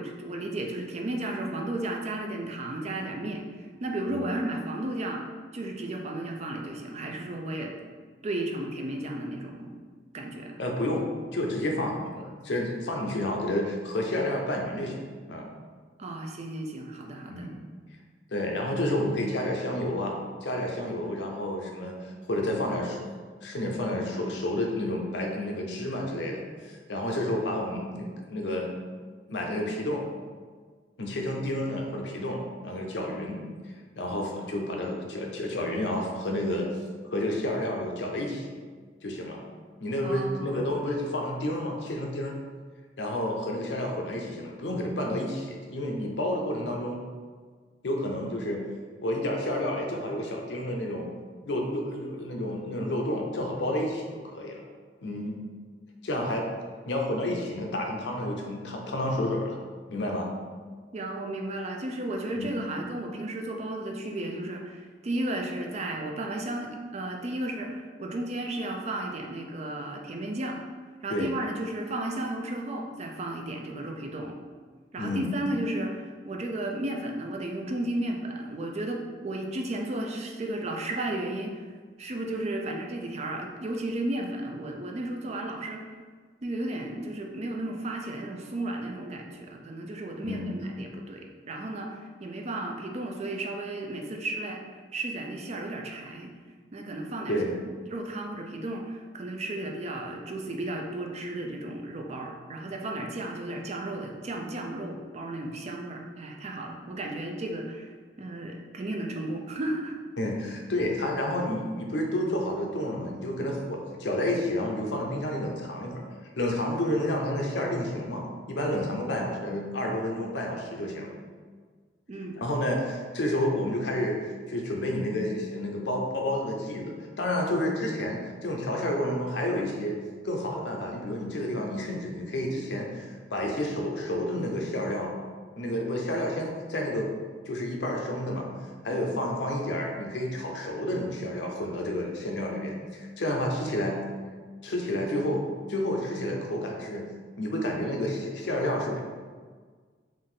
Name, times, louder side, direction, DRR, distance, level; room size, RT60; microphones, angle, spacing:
voice 1, 0.0-3.4 3.8-5.2 5.5-7.8 8.2-9.8 10.1-10.6 16.0-17.5 40.0-40.8 60.9-70.6 71.0-74.4 74.9-81.6 82.0-85.8 86.4-94.6 94.9-96.3 96.7-97.4 97.6-110.0 122.1-122.4 138.9-139.2, right 1 dB, 40° right, 1 dB, 0.4 m, -34 dB
voice 2, 10.6-11.1 11.3-15.0 15.3-15.5 17.3-17.6 18.3-28.7 29.3-30.1 31.0-33.4 34.0-36.7 37.1-38.5 39.0-39.4 39.8-42.4 43.0-47.0 47.8-48.7 49.0-51.1 51.4-54.6 55.0-55.4 56.0-56.5 56.9-59.6 59.9-60.3 62.4-62.5 71.1-71.3 75.0-75.4 90.2-90.6 97.3-97.5 110.2-116.0 116.4-121.1 122.3-130.0 130.2-135.1 135.6-137.1 137.5-138.5 138.8-144.0 144.6-147.1 147.4-149.0, left 1 dB, 80° left, 1 dB, 0.6 m, -30 dB
3.6 x 2.6 x 3.7 m, 1.5 s
head